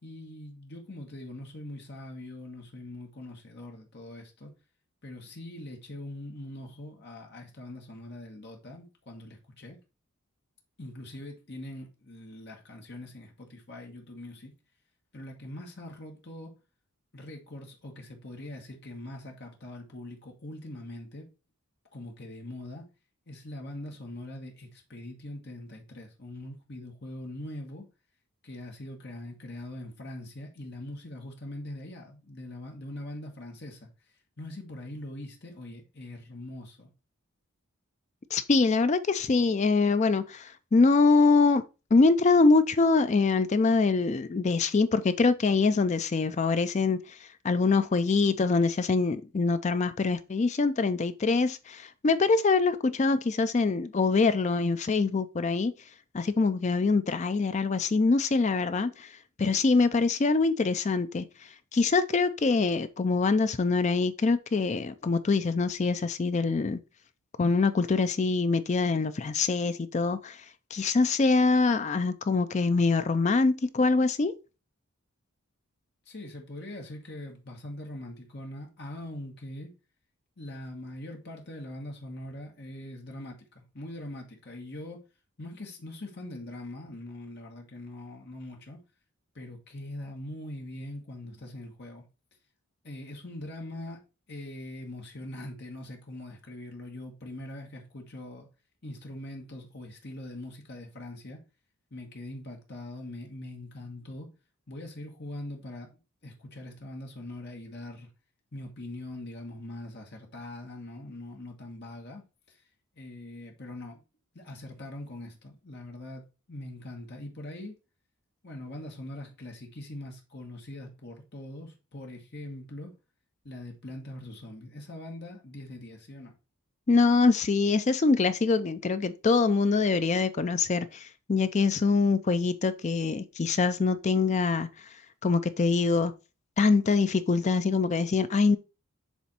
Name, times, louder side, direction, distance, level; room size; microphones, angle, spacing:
voice 1, 0.0-4.5 5.0-9.8 10.8-14.5 15.1-16.5 17.1-21.3 21.9-22.8 23.3-27.9 28.4-33.9 34.4-36.9 76.0-79.7 80.4-85.0 85.4-88.8 89.3-92.0 92.8-94.0 94.3-98.5 98.8-101.4 101.9-104.3 104.7-108.1 108.5-112.6 112.9-114.0 114.3-117.8 118.4-122.9 123.4-126.3, left 1 dB, 50° left, 1.4 m, -42 dB
voice 2, 38.3-41.6 41.9-47.0 47.4-55.7 56.1-59.1 59.4-61.3 61.7-66.8 67.4-70.4 70.7-74.3 126.9-134.7 135.2-136.1 136.6-138.6, left 4 dB, 30° left, 0.4 m, -24 dB
7.2 x 3.4 x 4.2 m
head